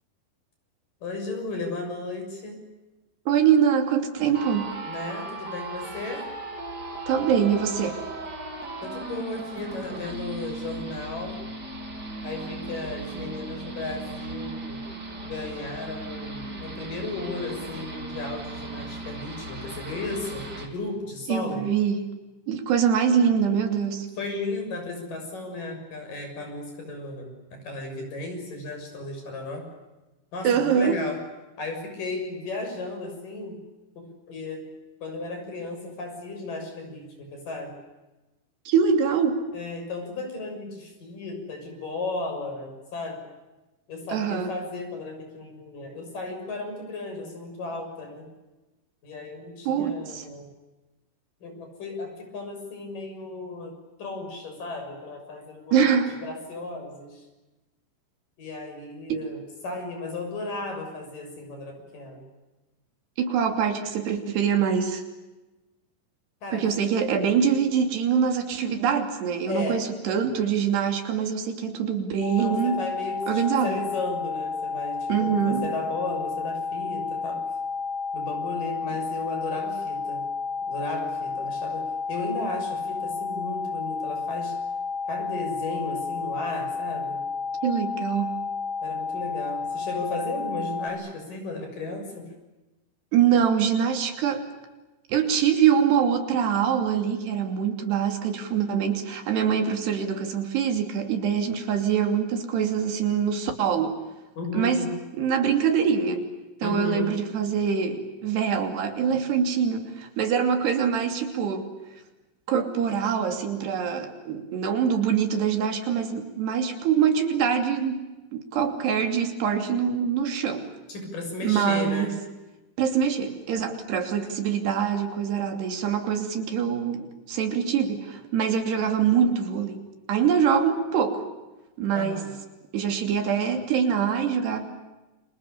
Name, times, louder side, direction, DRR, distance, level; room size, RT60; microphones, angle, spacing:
voice 1, 1.0-2.6 4.9-6.2 8.8-11.4 12.2-14.8 15.2-21.7 24.2-29.6 30.3-31.2 31.6-33.6 34.0-34.7 35.0-37.8 39.5-43.2 43.9-48.3 49.0-50.5 51.4-55.8 56.2-57.2 58.4-62.2 66.4-66.9 69.5-69.8 72.3-77.4 78.1-80.3 80.7-84.6 85.0-87.2 88.8-92.3 104.4-104.9 106.6-107.1 120.9-122.2 131.9-132.3, left 2 dB, 55° left, 4 dB, 8.2 m, -35 dB
voice 2, 3.3-4.8 7.1-8.0 21.3-22.0 22.5-24.1 30.4-31.0 38.7-39.4 44.1-44.5 49.7-50.3 55.7-56.1 59.1-59.2 63.2-65.0 66.5-72.8 73.3-73.8 75.1-75.6 87.6-88.4 93.1-94.5 95.1-103.9 104.5-104.9 105.2-106.2 106.6-111.7 112.5-120.7 121.4-122.2 122.8-129.8 130.1-131.3 131.8-132.3 132.7-134.6, right 7 dB, 85° right, 5 dB, 4.9 m, -24 dB
sound 1, 4.3-20.7, right 3 dB, 25° right, 3.9 m, -37 dB
sound 2, 72.2-90.9, left 5 dB, 90° left, 6.1 m, -31 dB
29.5 x 26.5 x 6.9 m, 1.1 s
omnidirectional pair, 4.7 m